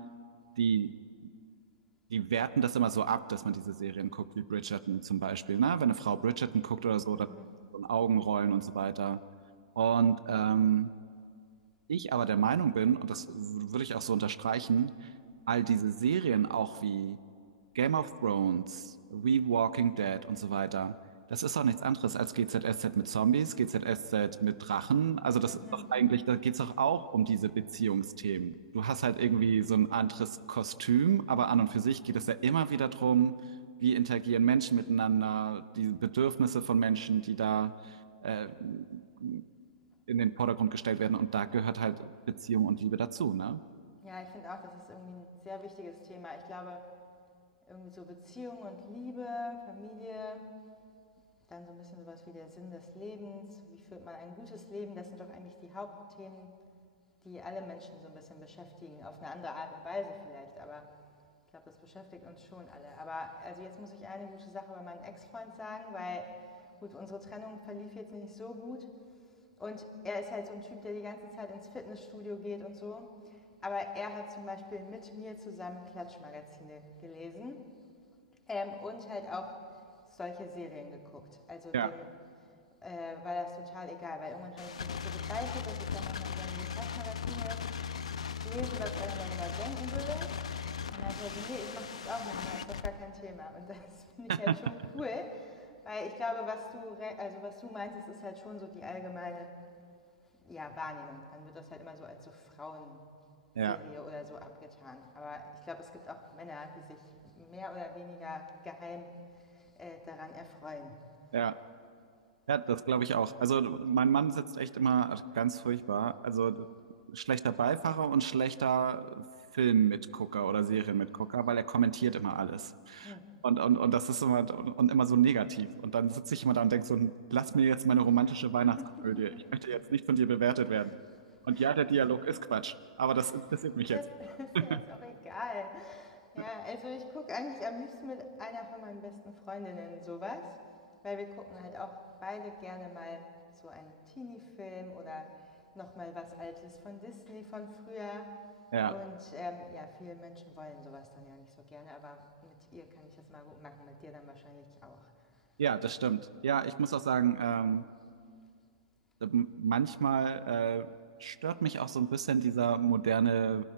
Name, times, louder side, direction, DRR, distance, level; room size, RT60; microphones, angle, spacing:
voice 1, 0.6-0.9 2.1-7.3 7.7-9.2 9.8-10.9 11.9-14.9 15.5-17.2 17.7-20.9 21.3-33.3 33.8-38.0 38.2-39.4 40.1-42.0 42.4-43.6 81.7-81.9 94.3-94.5 103.6-103.8 111.3-111.5 112.5-116.6 117.1-119.2 119.5-123.1 123.4-128.8 129.0-129.3 129.6-130.9 131.5-134.0 134.5-134.8 148.7-148.9 155.6-157.8 159.2-160.9 161.2-163.6, right 8 dB, 80° right, 15 dB, 0.6 m, -29 dB
voice 2, 7.1-7.5 25.4-25.9 44.0-46.9 47.7-50.6 51.5-56.6 57.2-60.9 61.5-66.5 66.8-69.1 69.6-77.7 78.5-79.6 80.1-82.1 82.8-87.7 88.4-90.4 90.9-99.5 100.4-103.0 103.6-109.2 109.5-111.0 123.0-123.3 128.6-129.8 131.5-132.1 133.2-133.3 133.9-140.6 141.0-143.3 143.6-148.4 148.8-155.1, left 3 dB, 10° left, 2 dB, 2.8 m, -43 dB
sound 1, 84.6-92.9, left 7 dB, 85° left, 0.8 m, -38 dB
29.5 x 23.5 x 4.9 m, 2.2 s
hypercardioid pair, 115°, 3 cm